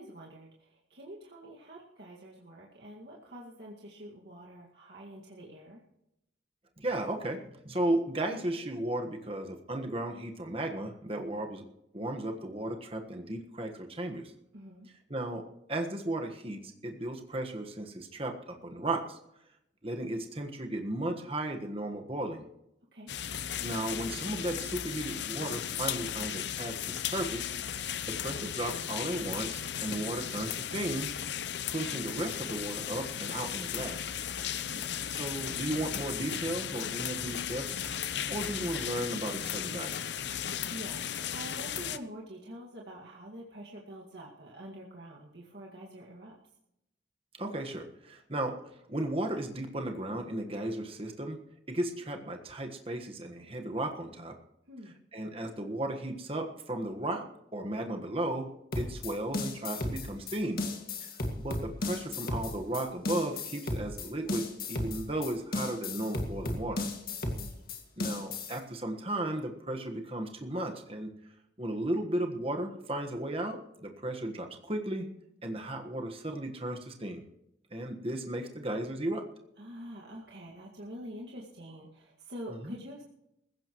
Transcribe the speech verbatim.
always wondered, can you tell me how do geysers work and what causes them to shoot water high into the air? Yeah, okay. So geysers shoot water because of underground heat from magma that warms, warms up the water trapped in deep cracks or chambers. Hmm. Now, as this water heats, it builds pressure since it's trapped up on the rocks, letting its temperature get much higher than normal boiling. Okay. Now, when some of that superheated water finally finds a path to the surface, the pressure drops all at once and the water turns to steam, pushing the rest of the water up and out in the blast. So, do you want more details or any of these steps, or do you want to learn about a certain diet? Yes, I'd like to hear more details about how the pressure builds up uh, underground before a geyser erupts. Okay, sure. Now, when water is deep underground in a geyser system, it gets trapped by tight spaces and a heavy rock on top. Hmm. And as the water heaps up from the rock or magma below, it swells and tries to become steam. But the pressure from all the rock above keeps it as a liquid even though it's hotter than normal boiling water. Now, after some time, the pressure becomes too much, and when a little bit of water finds a way out, the pressure drops quickly and the hot water suddenly turns to steam. And this makes the geysers erupt. Ah, okay, that's really interesting. So, could Mhm. you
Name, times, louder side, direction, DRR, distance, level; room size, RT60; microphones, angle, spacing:
voice 1, 0.0-5.8 14.5-14.9 22.9-23.1 34.3-35.0 40.5-46.4 54.7-55.0 67.1-67.6 79.6-83.0, right 1 dB, 60° right, -3 dB, 2.0 m, -46 dB
voice 2, 6.8-11.6 11.9-14.3 15.1-15.4 15.7-19.2 19.8-22.5 23.6-31.1 31.7-34.0 35.2-38.0 38.3-40.1 47.4-48.5 48.9-51.4 51.7-54.3 55.1-57.2 57.5-58.5 58.8-60.6 61.0-61.1 61.4-66.8 68.0-71.1 71.6-75.1 75.4-77.2 77.7-79.2 82.5-82.8, right 1 dB, 30° right, 4 dB, 1.4 m, -35 dB
sound 1, 23.1-42.0, left 9 dB, 65° left, 0.7 m, -36 dB
sound 2, 58.7-68.6, left 2 dB, 50° left, 2.1 m, -35 dB
19.5 x 16.0 x 3.1 m, 0.81 s
head